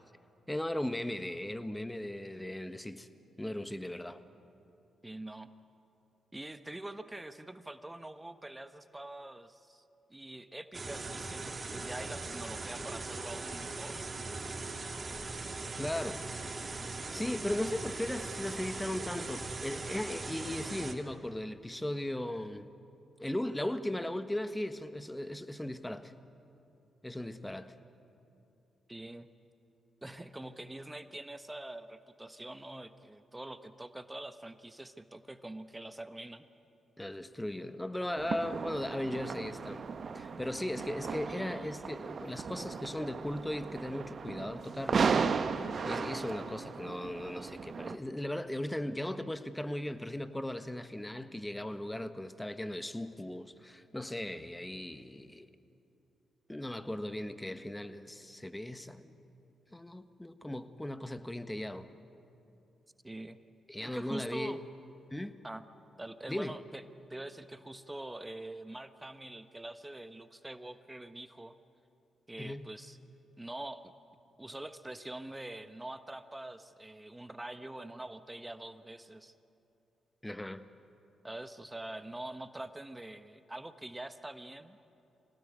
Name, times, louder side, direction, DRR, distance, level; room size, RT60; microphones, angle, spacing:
voice 1, 0.5-3.1 3.4-4.2 15.8-16.2 17.1-22.7 23.2-26.1 27.0-27.7 37.0-39.9 40.1-45.1 45.6-55.5 56.5-59.1 59.7-61.9 63.7-64.6 65.1-65.3 66.3-66.6 72.4-72.7 80.2-80.7, left 1 dB, 10° left, 10 dB, 1.4 m, -37 dB
voice 2, 5.0-5.5 6.3-9.8 10.1-14.0 28.9-29.3 30.0-36.5 63.0-63.4 63.8-64.6 65.4-65.6 66.0-66.8 67.1-71.5 72.3-73.0 73.4-73.9 74.4-79.3 81.2-84.8, right 1 dB, 15° right, 10 dB, 1.3 m, -44 dB
sound 1, 10.7-20.9, right 3 dB, 40° right, 2.4 m, -40 dB
sound 2, 38.2-48.0, right 5 dB, 55° right, 1.1 m, -35 dB
25.5 x 18.0 x 9.5 m, 2.7 s
supercardioid pair, 45°, 0 cm